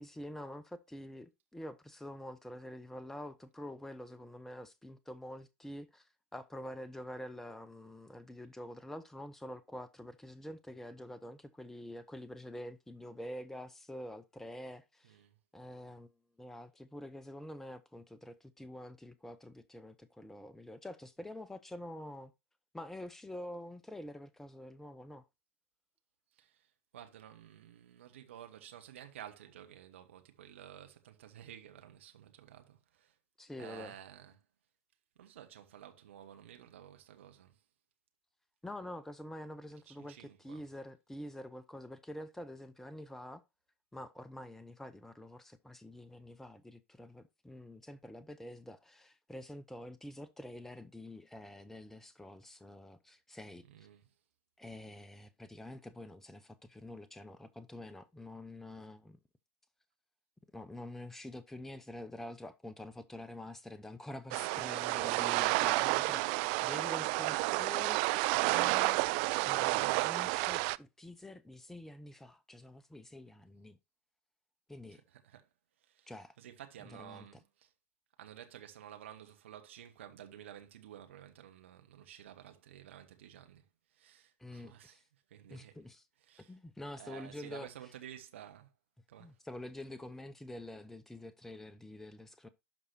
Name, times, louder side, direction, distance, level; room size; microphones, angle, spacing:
voice 1, 0.0-15.2 15.5-16.1 16.4-22.3 22.7-25.3 33.4-33.9 38.6-43.4 43.9-53.9 54.6-59.2 60.5-68.0 68.5-69.1 69.4-73.8 74.7-75.0 76.1-76.4 76.9-77.3 84.4-85.1 85.5-86.1 86.4-87.9 89.2-92.5, left 1 dB, 5° left, 0.6 m, -47 dB
voice 2, 15.0-15.3 26.3-26.7 26.9-33.1 33.6-34.4 35.1-37.6 39.9-40.6 53.6-54.0 66.5-66.9 75.1-75.5 75.8-76.1 76.4-77.7 78.2-83.7 83.9-85.0 85.3-85.8 86.3-86.5 86.9-88.7 89.1-89.4, right 10 dB, 70° right, 1.4 m, -52 dB
sound 1, 64.3-70.8, right 25 dB, 55° right, 0.3 m, -31 dB
12.0 x 4.8 x 2.8 m
figure-of-eight pair, 80°, 7 cm